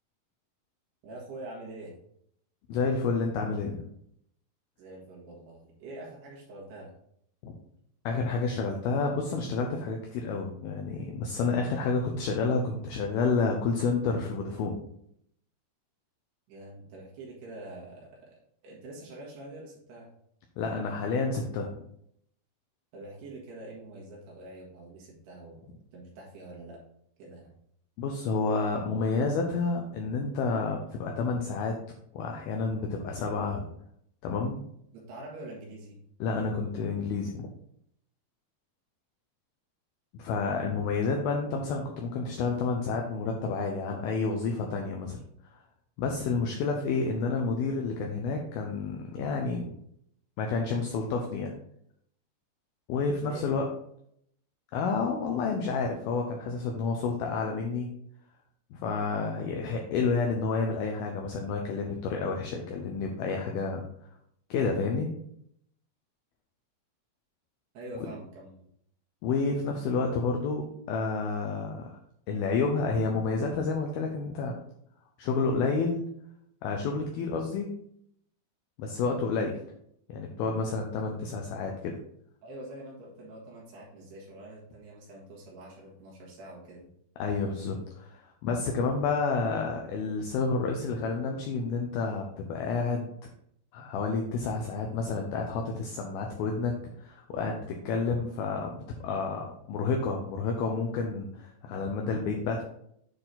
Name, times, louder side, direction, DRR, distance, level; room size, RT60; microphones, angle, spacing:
voice 1, 1.0-1.9 4.8-6.9 16.5-20.1 22.9-26.8 27.2-27.5 34.9-36.0 53.2-53.4 67.8-68.5 82.4-86.9, right 2 dB, 70° right, -4 dB, 3.5 m, -45 dB
voice 2, 2.7-3.8 7.4-7.6 8.1-14.8 20.6-21.7 28.0-31.8 32.1-33.7 34.2-34.6 36.2-37.5 40.1-45.2 46.0-49.7 50.4-51.5 52.9-53.7 54.7-57.9 58.7-63.8 64.5-65.1 69.2-70.6 70.9-71.9 72.3-74.5 75.2-76.1 76.6-77.7 78.8-79.6 80.1-81.9 87.2-93.1 93.7-96.7 97.0-102.6, left 4 dB, 80° left, 2 dB, 2.3 m, -30 dB
9.0 x 3.9 x 4.0 m, 0.70 s
omnidirectional pair, 5.1 m